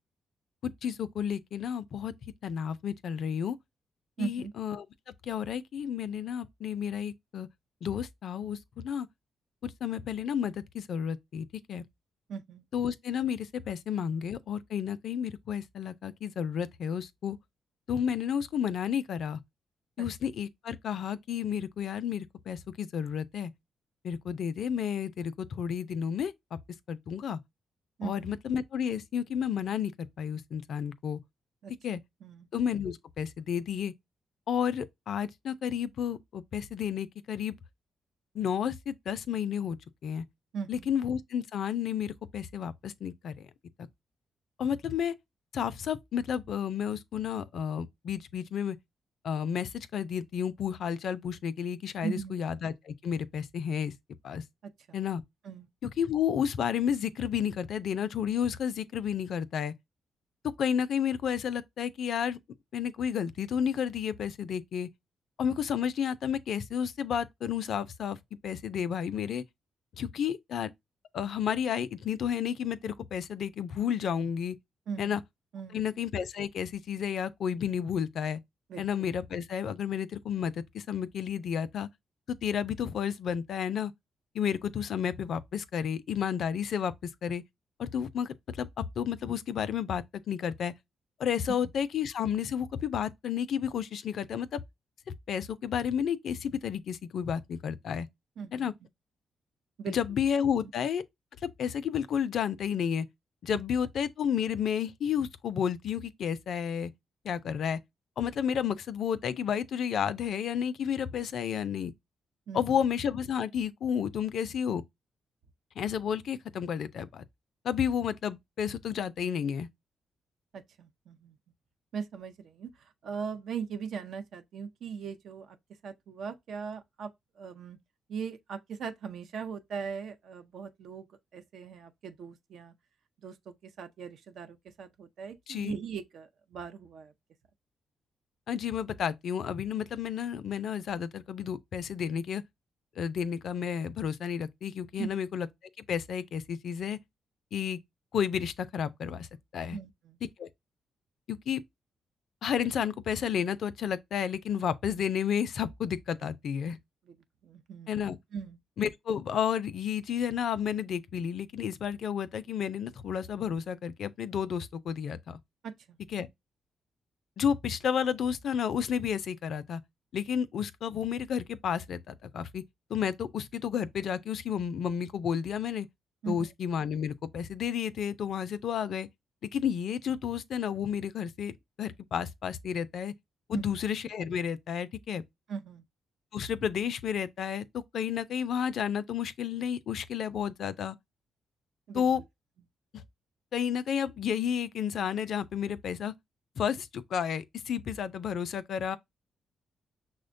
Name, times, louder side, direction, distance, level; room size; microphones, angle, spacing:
voice 1, 0.6-2.1 2.4-3.6 4.2-4.9 5.2-7.5 7.8-9.1 9.6-11.8 12.7-17.4 17.9-19.4 20.0-23.5 24.0-26.3 26.9-27.4 28.0-31.2 31.8-32.0 32.5-33.9 34.5-37.6 38.3-39.8 40.0-40.2 40.7-43.3 44.6-45.1 45.5-48.8 49.2-53.9 54.2-54.4 54.9-55.2 55.8-59.7 60.6-62.4 62.7-64.9 65.4-68.2 68.4-69.4 70.0-70.7 71.1-74.6 75.0-75.2 75.7-78.4 78.8-81.9 82.3-83.9 84.3-86.9 87.2-87.4 87.8-90.7 91.2-94.6 95.3-98.1 98.5-98.7 99.9-101.0 101.4-103.1 103.4-106.9 107.2-107.8 108.2-111.9 112.5-114.8 115.8-117.2 117.6-119.7 135.5-135.7 138.5-142.4 143.0-145.5 145.9-147.0 147.5-147.8 148.1-149.3 149.5-149.8 150.2-150.5 151.3-151.6 152.4-156.8 157.9-158.2 158.8-165.4 166.1-166.3 167.4-169.8 170.1-172.6 172.9-175.9 176.3-179.1 179.5-181.5 181.8-183.1 183.5-185.2 186.3-191.0 191.9-192.2 193.5-196.1 196.6-199.0, left 8 dB, 70° left, 0.3 m, -31 dB
voice 2, 4.2-4.5 12.3-12.6 20.0-20.1 28.0-28.3 31.6-31.7 32.2-32.5 40.5-40.9 52.0-52.4 54.6-55.0 55.4-55.7 74.9-75.2 75.5-75.9 78.7-78.9 91.5-91.6 98.4-98.7 99.8-100.0 112.5-112.8 120.5-121.4 121.9-125.6 125.8-127.1 127.4-127.8 128.1-131.1 131.3-132.7 133.2-137.1 145.0-145.1 149.7-150.2 157.1-157.2 157.4-157.9 158.3-158.6 165.6-165.8 176.2-176.5 183.5-183.7 185.5-185.8 191.9-192.1, right 6 dB, 70° right, 0.5 m, -39 dB
6.0 x 2.1 x 2.5 m
supercardioid pair, 55°, 0 cm